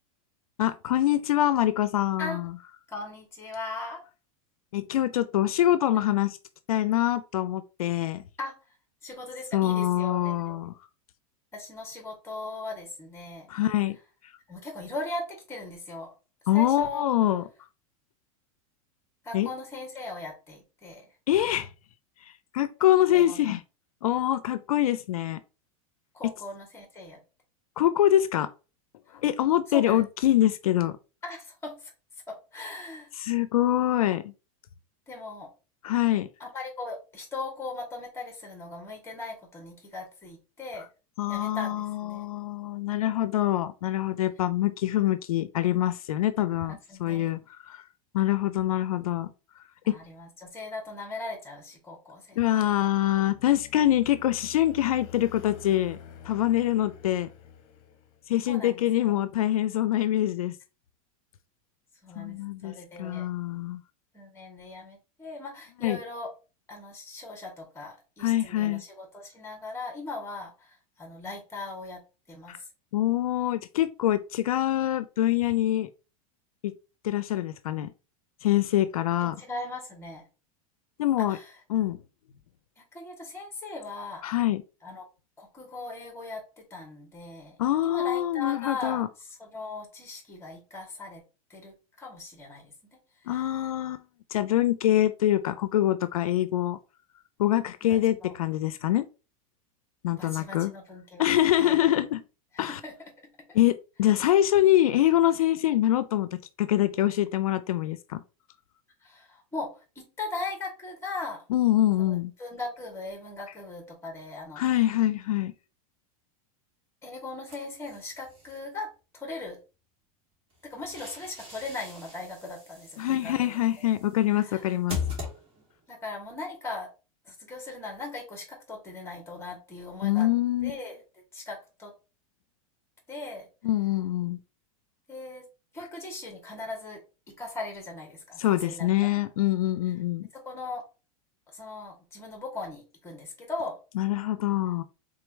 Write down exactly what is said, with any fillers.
あ、こんにちは、マリコさあ、ん。こんにちは。え、今日ちょっとお仕事の話聞きたいなと思って。あ、仕事ですか？いいですよね。そう。私の仕事はですね、はい。もう結構いろいろやってきてるんですよ。お最初、ー。学校え、の先生をやっていて、え、学校の先生。英語のおー、かっこいいですね。え、ち高校の先生やって、高校ですか？え、思ったより大そうなんです。きいんですけど。あ、そうそうそう。すごい。でも、はい。あまりこう、人をこうまとめたりするのが向いてないことに気がついて、辞めたんですね。あー、なるほど。なるほど。やっぱ向き不向きありますよね、多分。ますね。そういう。なるほど、なるほど。え、あります。女性だと舐められちゃうし、高校生うだと。わー、確かに結構思春期入ってる子たち束ねるのって精そうなんで神的にもすよ。大変そうなイメージです。そうそうなんです。それなんですか。で、は数年で辞めて、まあ、いろいい。ろ、あの、商社とか輸はい出入のはい。仕事をしながら、今は、あの、ライターをやってます。おー、じゃ結構違う分野に行ってらっしゃるんですかね。先生かえ、ら。違いますね。あ、でも、うん。逆に言うと先生は、はい。あの、国語、英語やってたんで、今ライタあー、なるーが、ほど。その知識が活かされてるかもしれないですね。あー、じゃあ文系というか国語とか英語、語学系でバチの、って感じですかね。なんとバチバチなく。の文系です。はい。え、じゃあ最初に英語の先生になろうと思ったきっかけだけ教えてもらってもいいですか？もう行った大学が、うんうそのんうん。文学部、英文学部とかで、あの、はいはいはい。英語の先生の資格が取れる。てかむしろそれしか取れないような大学だったんですよ、文はいはい学部って。はいはい。わかりますわかります。だからもう何か卒業するなら何か一個資格取って出ないとなっていううー思いがあっん。うんて、で資格取って、うんうん。で、教育実習に必ず行かされるじゃないですか、先生にそうですなるために。ね。うんうんうんうでん。そこの、その自分の母校に行くんですけど、なるほど。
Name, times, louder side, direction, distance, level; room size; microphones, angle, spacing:
voice 1, 0.6-2.6 4.7-6.4 6.7-8.2 9.5-10.8 13.5-14.0 16.5-17.4 19.3-19.5 21.3-21.7 22.2-23.6 24.0-25.4 26.2-26.3 27.8-28.5 29.1-31.0 33.2-34.3 35.8-36.3 41.2-47.8 48.1-49.3 49.9-50.0 52.4-56.0 56.2-57.3 58.3-60.6 62.1-63.8 65.8-66.0 68.2-68.8 72.5-72.6 72.9-75.9 76.6-76.7 77.0-77.9 78.4-79.4 81.0-81.4 81.7-82.0 84.2-84.6 87.6-89.1 93.3-94.0 94.3-96.8 97.4-99.1 100.0-100.7 101.2-102.2 102.6-102.8 103.5-108.2 111.5-112.3 114.6-115.5 123.0-125.0 130.0-130.8 133.6-134.4 138.4-140.3 143.9-144.8, left 13 dB, 90° left, 0.4 m, -25 dB
voice 2, 2.9-4.0 8.4-8.5 9.0-10.6 11.5-13.5 14.5-16.1 16.5-17.1 19.2-21.1 23.1-23.6 26.1-27.2 29.7-30.0 31.2-31.9 32.3-33.1 35.1-35.5 36.4-40.9 41.3-42.3 46.9-47.3 49.8-52.4 58.5-59.2 62.0-62.4 62.6-63.3 64.1-66.3 66.7-72.0 72.3-72.6 79.2-80.3 81.3-81.5 82.9-84.2 84.8-85.0 85.4-87.6 87.8-89.0 89.4-91.2 91.5-92.7 93.2-93.5 97.9-98.3 100.2-101.8 102.5-102.9 109.0-109.7 110.0-111.4 112.1-112.2 112.4-114.6 117.0-118.9 119.1-119.6 120.6-123.6 124.5-124.6 125.9-126.9 127.3-130.3 130.6-131.0 131.3-131.9 133.1-133.5 135.1-135.4 135.7-137.0 137.4-138.9 140.3-140.8 141.5-143.8, left 3 dB, 15° left, 2.5 m, -39 dB
snowmobile pass by medium speed, 52.7-58.5, left 8 dB, 55° left, 0.9 m, -48 dB
sound 1, 117.5-118.6 120.5-125.9, left 5 dB, 30° right, 2.7 m, -40 dB
4.6 x 3.6 x 3.1 m
hypercardioid pair, 115°, 18 cm